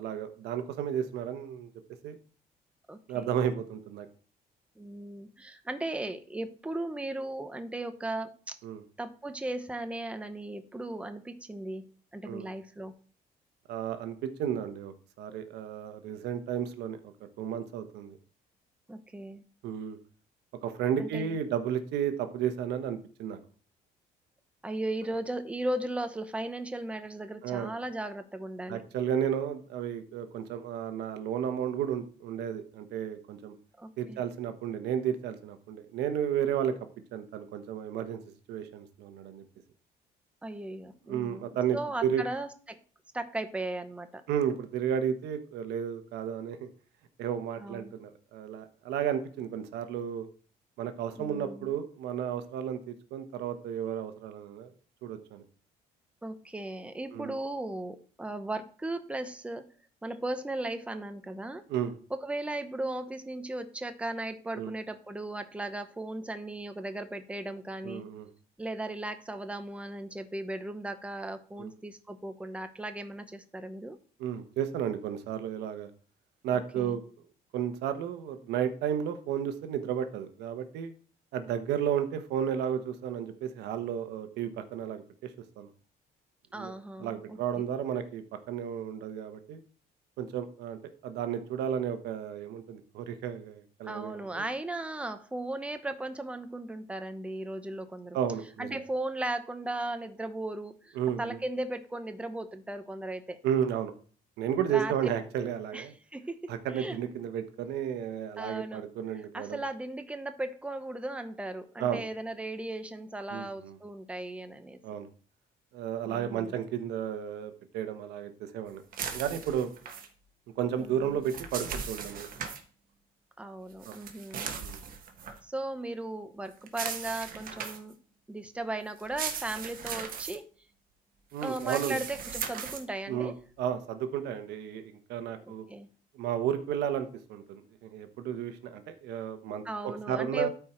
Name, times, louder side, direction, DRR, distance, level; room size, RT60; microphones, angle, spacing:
voice 1, 0.0-1.7 2.0-2.2 3.1-4.1 8.6-8.8 12.3-12.5 13.7-18.2 19.6-20.0 20.6-23.4 27.4-27.7 28.7-33.5 34.0-36.7 37.1-38.2 38.5-39.4 41.1-42.2 44.3-46.7 47.2-50.3 50.8-54.7 55.0-55.4 57.1-57.3 61.7-61.9 64.6-64.7 67.8-68.3 71.6-71.7 74.2-75.9 76.4-77.0 77.5-80.9 81.3-85.3 85.6-85.7 86.5-86.7 87.0-89.6 90.2-94.4 98.1-98.8 100.9-101.4 103.4-103.9 104.4-105.9 106.5-109.6 111.8-112.0 113.3-113.8 114.8-115.1 115.7-118.8 119.1-119.7 120.6-122.3 123.9-124.0 124.6-124.8 131.3-132.0 133.1-135.6 136.1-140.5, right 9 dB, 80° right, 9 dB, 1.2 m, -33 dB
voice 2, 2.9-3.3 4.8-8.6 9.0-12.9 18.9-19.4 21.0-21.4 24.6-28.8 33.8-34.2 40.4-42.8 43.1-44.3 47.6-47.9 51.2-51.7 56.2-59.7 60.0-61.7 62.1-68.1 68.6-74.0 76.5-77.0 86.5-87.6 93.8-98.2 98.6-103.4 104.7-104.9 105.7-106.4 106.7-107.0 108.4-108.8 109.3-114.8 116.0-116.6 120.8-121.2 123.4-124.5 125.4-128.0 128.3-130.5 131.4-133.3 135.7-135.9 139.6-140.5, right 1 dB, 5° right, 9 dB, 0.9 m, -37 dB
sound 1, 118.9-120.1 121.0-122.6 123.8-125.4 126.7-127.9 129.0-130.4 131.4-132.8, right 7 dB, 55° right, 1.6 m, -38 dB
12.5 x 4.7 x 4.4 m, 0.41 s
cardioid pair, 110°, 17 cm